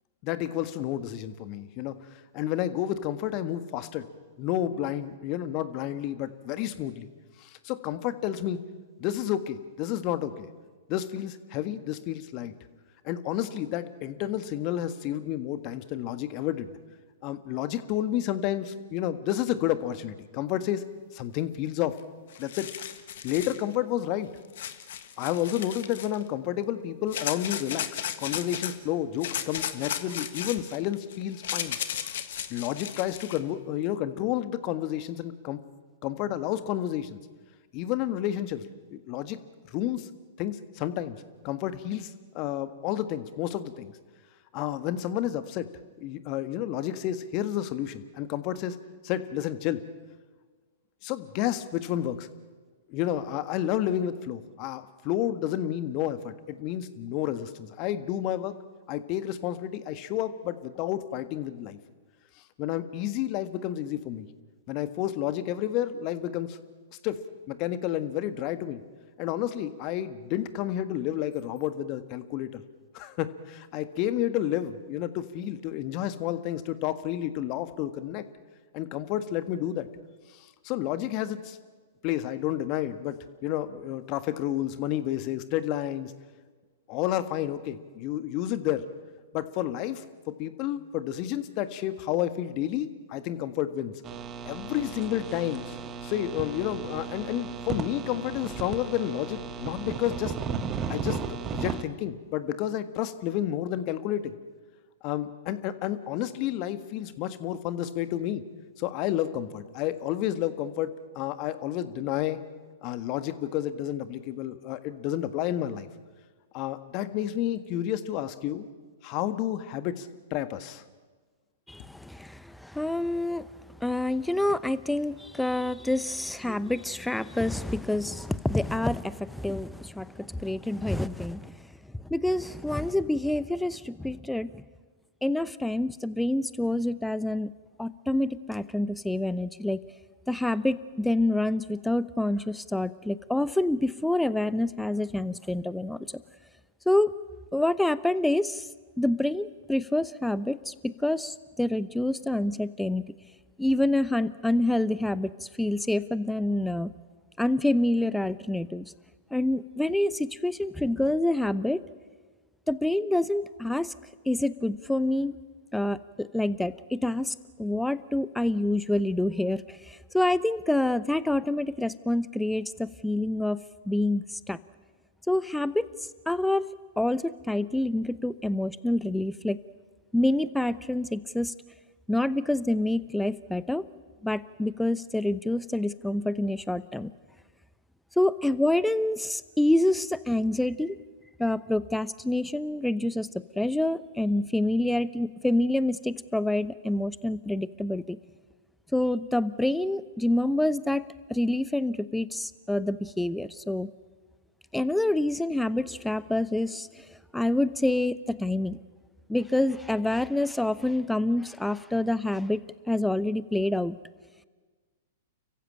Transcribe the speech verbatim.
That equals to no decision for me, you know. And when I go with comfort, I move faster. No blind, you know, not blindly, but very smoothly. So comfort tells me this is okay, this is not okay, this feels heavy, this feels light. And honestly, that internal signal has saved me more times than logic ever did. Um, logic told me sometimes, you know, this is a good opportunity. Comfort says something feels off, that's it. Later comfort was right. I have also noticed that when I'm comfortable, people around me relax. Conversations flow, jokes come naturally, even silence feels fine. Logic tries to convo- uh, you know control the conversations, and com- comfort allows conversations. Even in relationships, logic ruins things sometimes. Comfort heals uh, all the things, most of the things. Uh, when someone is upset, you, uh, you know, logic says, "Here is the solution," and comfort says, "Sit, listen, chill." So guess which one works? You know, I, I love living with flow. Uh, flow doesn't mean no effort. It means no resistance. I do my work. I take responsibility. I show up, but without fighting with life. When I'm easy, life becomes easy for me. When I force logic everywhere, life becomes stiff, mechanical, and very dry to me. And honestly, I didn't come here to live like a robot with a calculator. I came here to live, you know, to feel, to enjoy small things, to talk freely, to laugh, to connect. And comforts let me do that. So logic has its place, I don't deny it, but you know, you know traffic rules, money basics, deadlines, all are fine, okay, you use it there. But for life, for people, for decisions that shape how I feel daily, I think comfort wins every single time. Say, um, you know uh, and, and for me, comfort is stronger than logic, not because just I just reject thinking, but because I trust living more than calculating. Um, and, and and honestly, life feels much more fun this way to me. So I love comfort, I always love comfort. uh, I always deny uh, logic because it doesn't applicable uh, it doesn't apply in my life. Uh, that makes me curious to ask you, how do habits trap us? Um, uh, you know, I think uh, this habits trap us because they are effective shortcuts created by the brain. Because once a behavior is repeated enough times, the brain stores it as an automatic pattern to save energy. Like the habit then runs without conscious thought, like often before awareness has a chance to intervene, also. So, what happened is the brain prefers habits because they reduce the uncertainty. Even a hun- unhealthy habits feel safer than uh, unfamiliar alternatives. And when a situation triggers a habit, the brain doesn't ask, is it good for me? Uh, like that. It asks, what do I usually do here? So I think uh, that automatic response creates the feeling of being stuck. So habits are also tightly linked to emotional relief. Like many patterns exist not because they make life better, but because they reduce the discomfort in a short term. So, avoidance eases the anxiety, uh, procrastination reduces the pressure, and familiarity, familiar mistakes provide emotional predictability. So, the brain remembers that relief and repeats uh, the behavior. So, another reason habits trap us is, I would say, the timing. Because awareness often comes after the habit has already played out.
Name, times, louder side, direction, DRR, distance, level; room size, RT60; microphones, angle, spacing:
voice 1, 0.2-1.9 2.3-4.0 4.4-7.1 7.4-8.6 9.0-10.5 10.9-12.5 13.0-16.7 17.2-20.8 21.1-22.0 22.4-22.7 23.2-24.3 25.2-31.8 32.1-32.2 32.5-35.6 36.0-37.2 37.7-39.4 39.7-40.1 40.4-41.2 41.4-43.9 44.5-45.7 46.0-48.7 49.0-49.8 51.0-52.3 52.9-58.5 58.9-61.8 62.6-64.3 64.7-66.6 67.0-67.2 67.5-68.8 69.2-72.6 72.9-78.2 78.7-79.9 80.3-81.6 82.0-83.2 83.4-86.1 86.9-88.9 89.3-94.0 94.4-95.8 96.0-100.3 100.9-101.2 101.5-104.3 105.0-108.4 108.8-112.4 112.8-115.9 116.5-118.7 119.0-120.8, left 12 dB, 40° left, 11 dB, 1.6 m, -30 dB
sound 1, 22.0-22.1 22.3-23.6 24.5-26.2 27.1-28.8 29.2-33.4, left 10 dB, 60° left, 1.6 m, -35 dB
sound 2, 94.0-101.8, right 6 dB, 25° right, 1.6 m, -35 dB
voice 2, 121.7-123.5 123.8-131.6 132.0-134.6 135.2-137.5 137.8-139.8 140.3-146.1 146.9-147.1 147.5-148.7 149.0-153.0 153.6-156.9 157.4-158.8 159.3-161.8 162.7-163.9 164.3-165.4 165.7-173.6 173.9-174.6 175.3-175.9 176.3-176.7 177.0-179.6 180.1-181.5 182.1-183.8 184.2-187.1 188.2-191.0 191.4-193.3 193.6-198.2 198.9-203.9 204.7-207.1 207.3-208.8 209.3-212.6 212.9-214.0, left 1 dB, 5° left, 16 dB, 0.8 m, -27 dB
30.0 x 15.0 x 8.8 m, 1.4 s
figure-of-eight pair, 105°, 0 cm